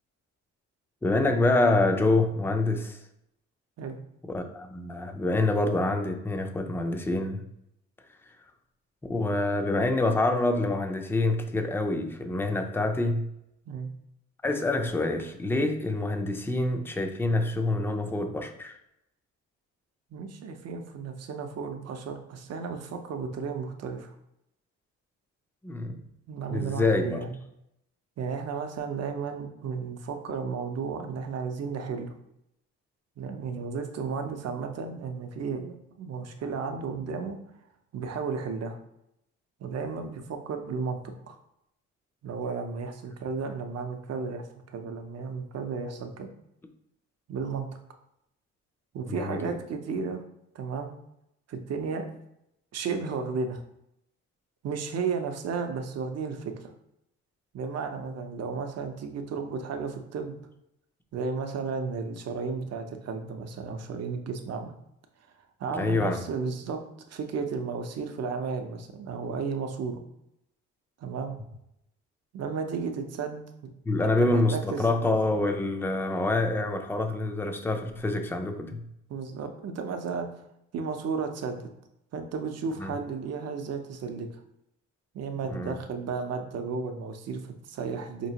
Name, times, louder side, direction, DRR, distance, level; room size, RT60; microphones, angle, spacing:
voice 1, 1.0-3.0 4.3-7.4 9.0-13.3 14.4-18.8 25.6-26.0 26.5-27.2 49.1-49.6 65.7-66.2 73.9-78.8 82.8-82.9 85.5-85.8, left 2 dB, 10° left, 6 dB, 0.4 m, -26 dB
voice 2, 20.1-24.1 26.3-27.4 28.2-32.1 33.2-37.4 37.9-38.8 39.6-41.4 42.2-46.3 47.3-47.7 48.9-50.2 50.5-50.9 51.5-52.1 52.7-53.6 54.6-56.7 57.5-60.3 61.1-64.7 65.6-66.8 67.1-70.0 71.0-71.3 72.3-73.4 74.0-74.8 79.1-80.3 80.7-81.7 82.1-84.4 85.1-88.3, right 5 dB, 55° right, 6 dB, 0.7 m, -33 dB
4.2 x 2.9 x 2.8 m, 0.81 s
cardioid pair, 90°, 30 cm